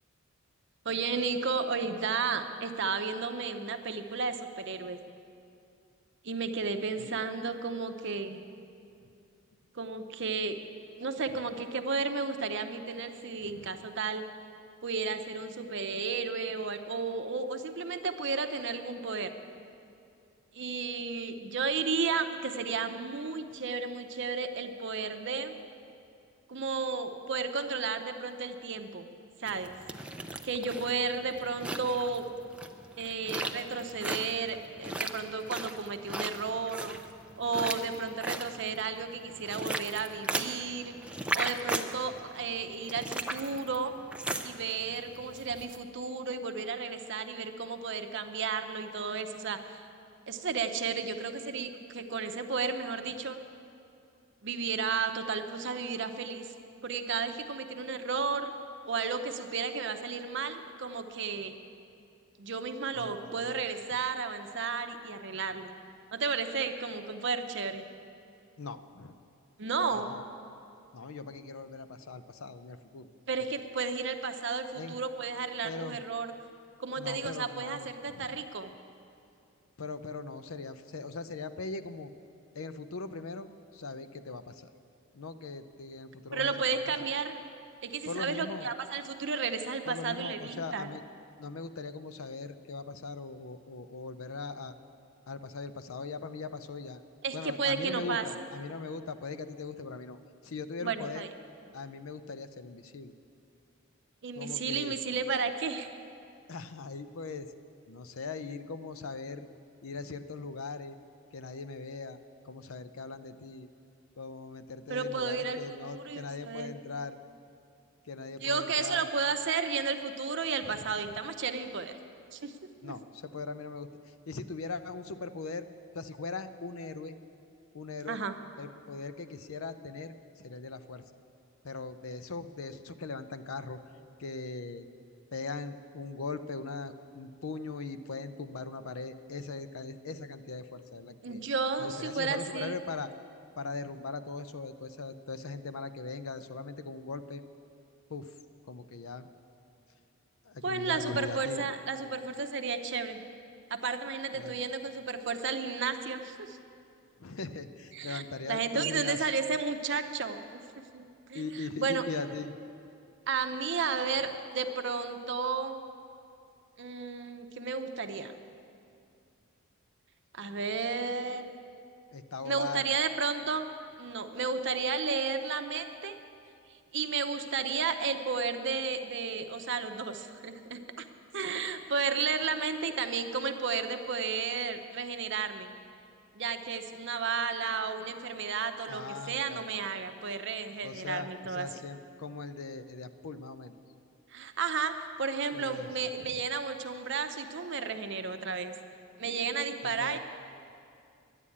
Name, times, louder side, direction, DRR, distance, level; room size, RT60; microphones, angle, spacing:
voice 1, 0.8-5.0 6.2-8.4 9.7-10.6 11.0-14.3 14.8-19.3 20.5-25.6 26.5-29.1 29.4-29.7 30.4-32.3 33.0-37.0 37.4-41.0 41.3-43.9 44.4-49.8 50.3-53.4 54.4-56.5 56.8-58.5 58.9-61.6 62.4-65.8 66.1-67.9 69.6-70.1 73.3-76.3 76.8-78.7 86.3-87.4 87.8-90.9 97.2-98.2 100.8-101.3 104.2-105.9 114.9-115.6 115.9-116.8 118.4-122.0 122.3-122.5 122.8-123.0 128.1-128.3 141.2-142.7 150.6-153.2 153.7-156.6 157.9-158.2 158.5-160.4 160.9-162.0 163.3-164.3 164.5-165.8 166.8-168.3 170.3-171.5 172.4-173.7 174.0-176.2 176.9-181.1 181.3-185.7 186.4-191.7 194.3-198.7 199.2-200.2, right 5 dB, 60° right, 8 dB, 0.7 m, -33 dB
voice 2, 13.4-13.8 62.9-63.6 68.6-69.2 69.9-70.2 70.9-73.1 74.7-75.0 75.6-76.0 77.0-78.4 79.8-82.1 82.5-84.7 85.1-86.9 88.1-88.7 89.9-91.0 91.4-94.7 95.3-97.0 97.3-100.2 100.4-101.3 101.7-103.1 104.4-105.0 106.5-107.5 107.9-109.5 109.8-111.0 111.3-112.2 112.4-113.7 114.2-117.2 118.1-119.0 120.6-121.0 122.8-123.9 124.3-125.7 125.9-127.2 127.7-128.2 128.6-131.1 131.6-133.8 134.2-134.9 135.3-141.4 141.8-143.1 143.6-147.4 148.1-148.3 148.7-149.3 150.4-151.7 154.3-154.5 157.2-159.3 161.3-162.6 172.1-172.9 188.9-189.6 190.8-193.7 195.5-196.4 199.8-200.2, left 4 dB, 90° left, 11 dB, 0.6 m, -40 dB
sound 1, 29.5-45.8, right 2 dB, 5° right, 0.4 m, -38 dB
11.0 x 9.9 x 8.5 m, 2.5 s
head